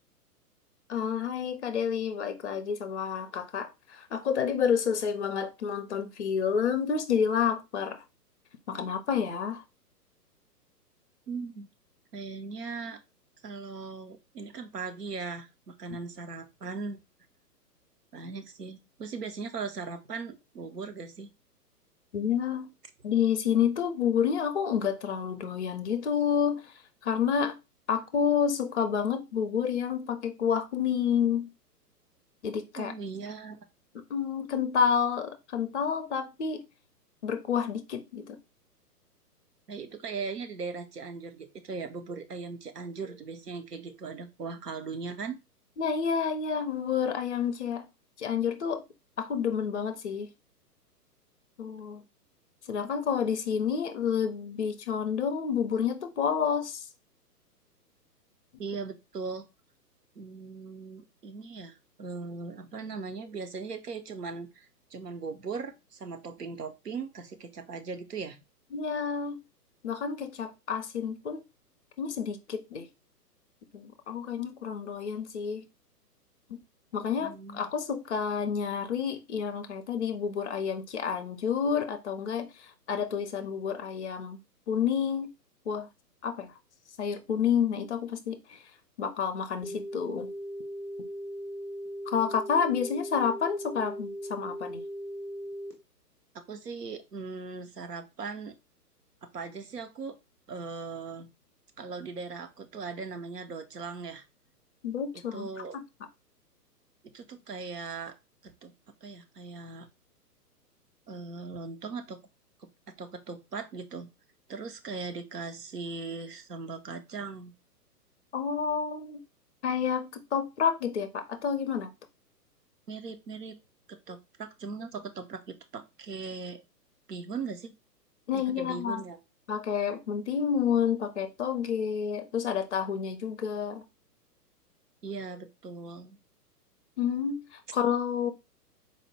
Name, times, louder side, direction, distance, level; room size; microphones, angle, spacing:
voice 1, 0.9-8.0 8.7-9.6 22.1-22.7 23.0-26.7 27.0-27.6 27.9-31.5 32.4-32.9 33.9-36.6 37.2-38.4 45.8-47.9 48.2-48.8 49.2-50.3 51.6-52.0 52.7-56.9 68.7-69.4 69.8-71.4 72.0-72.9 73.7-75.6 76.5-76.6 76.9-84.4 84.7-85.3 85.7-85.9 86.2-86.5 87.0-88.6 89.0-90.3 92.1-94.8 104.8-105.8 118.3-119.2 119.6-121.9 128.3-129.0 129.5-133.8 137.0-138.3, left 7 dB, 45° left, 0.5 m, -29 dB
voice 2, 11.3-11.7 12.1-13.0 13.4-17.0 18.1-21.3 32.8-33.6 39.7-45.4 58.6-59.5 60.2-64.7 64.9-68.4 77.2-77.6 96.3-98.5 99.2-100.2 100.5-101.3 101.8-104.2 105.3-105.8 107.1-108.2 108.4-108.7 109.0-109.9 111.1-112.2 112.6-112.7 113.0-114.1 114.5-117.5 122.9-123.6 123.9-126.6 127.1-127.7 128.3-129.2 135.0-136.2, right 4 dB, 70° right, 0.8 m, -39 dB
sound 1, 89.6-95.7, equal, 5° right, 0.5 m, -38 dB
4.1 x 2.1 x 3.1 m
figure-of-eight pair, 125°, 49 cm